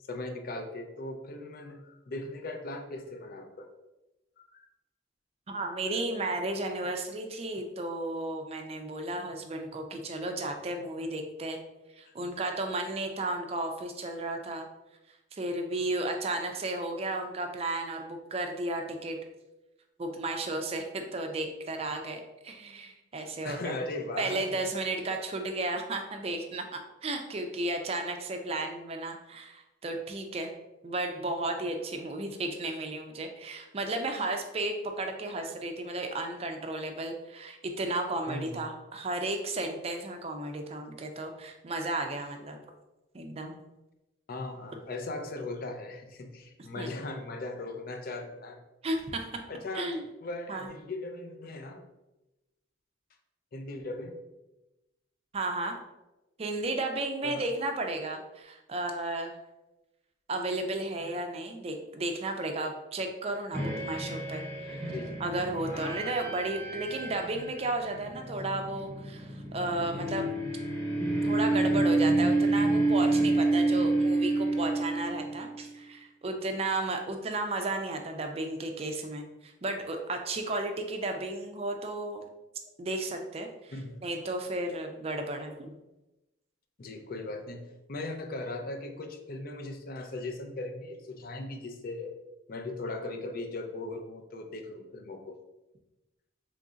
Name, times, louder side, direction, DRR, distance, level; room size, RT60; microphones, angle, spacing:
voice 1, 0.1-3.7 4.4-4.7 12.1-12.2 23.4-24.6 38.3-38.6 44.3-48.6 49.5-49.9 50.2-51.8 53.5-54.2 57.2-57.5 64.9-65.2 65.7-66.0 83.7-84.0 86.8-92.1 92.5-95.4, left 2 dB, 50° left, 5 dB, 0.4 m, -38 dB
voice 2, 5.5-11.6 12.0-14.7 15.3-19.2 20.0-23.8 24.2-30.5 30.8-42.6 43.1-43.5 46.8-46.9 48.8-49.4 49.7-50.0 50.5-50.7 55.3-55.8 56.4-59.4 60.3-64.9 65.2-70.3 71.2-82.2 82.8-85.7, right 2 dB, 35° right, 4 dB, 0.4 m, -34 dB
sound 1, 63.5-75.6, right 2 dB, 5° left, 1.1 m, -29 dB
3.1 x 2.4 x 3.8 m, 1.0 s
head